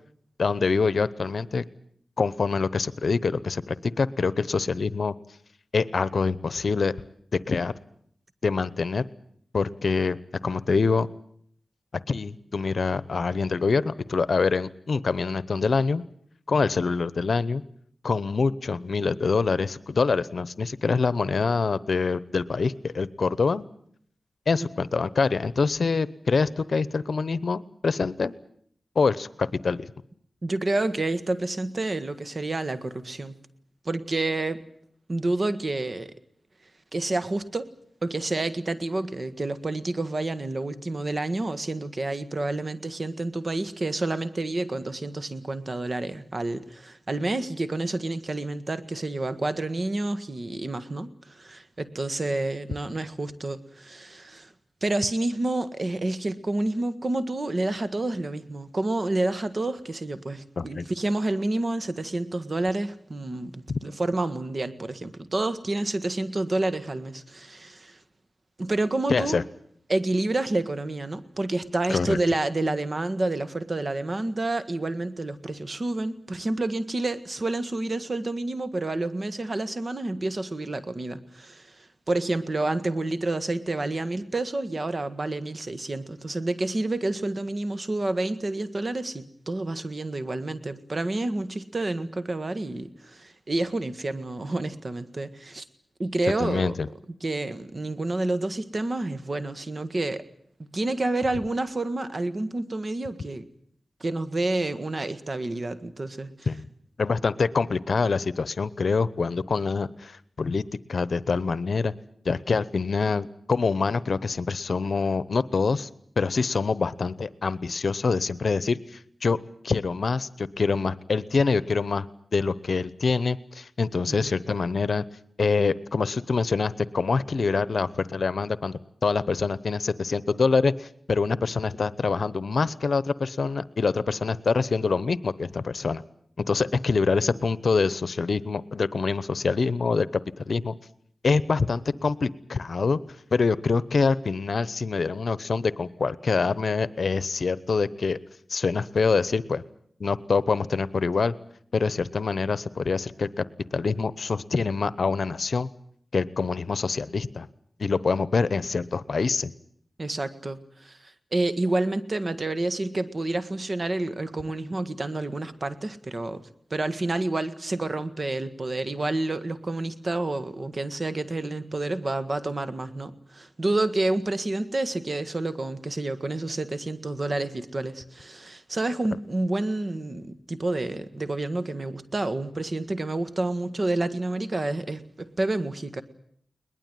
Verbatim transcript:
de donde vivo yo actualmente, conforme a lo que se predica y lo que se practica, creo que el socialismo es algo imposible de crear, de mantener, porque, como te digo, aquí tú miras a alguien del gobierno y tú lo vas a ver en un camionetón del año, con el celular del año, con muchos miles de dólares, dólares, no, ni siquiera es la moneda de- del país, que es el Córdoba, en su cuenta bancaria. Entonces, ¿crees tú que ahí está el comunismo presente o el capitalismo? Yo creo que ahí está presente lo que sería la corrupción, porque dudo que, que sea justo o que sea equitativo que, que los políticos vayan en lo último del año, o siendo que hay probablemente gente en tu país que solamente vive con doscientos cincuenta dólares al, al mes y que con eso tienen que alimentar, qué sé yo, a cuatro niños y, y más, ¿no? Entonces, no, no es justo. Pero asimismo, es, es que el comunismo, como tú le das a todos lo mismo. ¿Cómo le das a todos? Qué sé yo, pues Correcto. fijemos el mínimo en setecientos dólares mm, de forma mundial, por ejemplo. Todos tienen setecientos dólares al mes. Pero ¿cómo ¿Qué tú hacer? equilibras la economía, ¿no? Porque está esto de Correcto. la, de la demanda, de la oferta de la demanda, igualmente los precios suben. Por ejemplo, aquí en Chile suelen subir el sueldo mínimo, pero a los meses, a las semanas empieza a subir la comida. Por ejemplo, antes un litro de aceite valía mil pesos y ahora vale mil seiscientos. Entonces, ¿de qué sirve que el sueldo mínimo suba veinte, diez dólares si todo va subiendo igualmente? Para mí es un chiste de nunca acabar y, y es un infierno, honestamente. Y Totalmente. creo que ninguno de los dos sistemas es bueno, sino que tiene que haber alguna forma, algún punto medio que, que nos dé una estabilidad. Entonces, Sí. Es bastante complicada la situación, creo, jugando con la política de tal manera, ya que al final, como humanos, creo que siempre somos, no todos, pero sí somos bastante ambiciosos de siempre decir, yo quiero más, yo quiero más que él tiene, yo quiero más de lo que él tiene. Entonces, de cierta manera, eh, como si tú mencionaste, ¿cómo equilibrar la oferta y la demanda cuando todas las personas tienen setecientos dólares, pero una persona está trabajando más que la otra persona y la otra persona está recibiendo lo mismo que esta persona? Entonces, equilibrar ese punto del socialismo, del comunismo socialismo, del capitalismo, es bastante complicado, pero yo creo que al final, si me dieran una opción de con cuál quedarme, es cierto de que suena feo decir, pues, no todos podemos tener por igual, pero de cierta manera se podría decir que el capitalismo sostiene más a una nación que el comunismo socialista, y lo podemos ver en ciertos países. exacto. Eh, igualmente me atrevería a decir que pudiera funcionar el, el comunismo quitando algunas partes, pero, pero al final igual se corrompe el poder. Igual lo- los comunistas o, o quien sea que esté en el poder va, va a tomar más, ¿no? Dudo que un presidente se quede solo con, qué sé yo, con esos setecientos dólares virtuales. ¿Sabes? Un, un buen tipo de, de gobierno que me gusta, o un presidente que me ha gustado mucho de Latinoamérica es, es Pepe Mujica.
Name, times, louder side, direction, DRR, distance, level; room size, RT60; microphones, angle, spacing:
voice 1, 0.4-1.6 2.2-5.1 5.7-6.9 7.3-7.7 8.4-9.0 9.5-10.2 10.4-11.1 12.1-16.0 16.5-17.6 18.0-23.6 24.5-28.3 28.9-29.9 60.6-60.8 63.7-63.8 69.1-69.4 71.9-72.2 96.4-96.9 106.5-106.7 107.0-110.6 110.9-111.9 112.2-115.9 116.2-119.4 119.6-122.1 122.3-125.0 125.4-136.0 136.4-140.7 141.2-143.0 143.3-148.2 148.5-149.6 150.0-151.3 151.7-153.3 153.7-155.7 156.1-157.5 157.8-159.5, left 4 dB, 70° left, 17 dB, 0.9 m, -25 dB
voice 2, 30.4-33.3 33.8-34.6 35.1-36.1 36.9-37.7 38.0-54.5 54.8-68.0 68.6-69.4 69.9-95.6 96.0-96.7 97.2-100.2 100.7-103.4 104.0-106.3 124.1-124.3 160.0-166.4 166.7-186.0, right 2 dB, 45° right, 13 dB, 1.7 m, -29 dB
21.5 x 20.0 x 9.2 m, 0.64 s
wide cardioid pair, 70°, 0 cm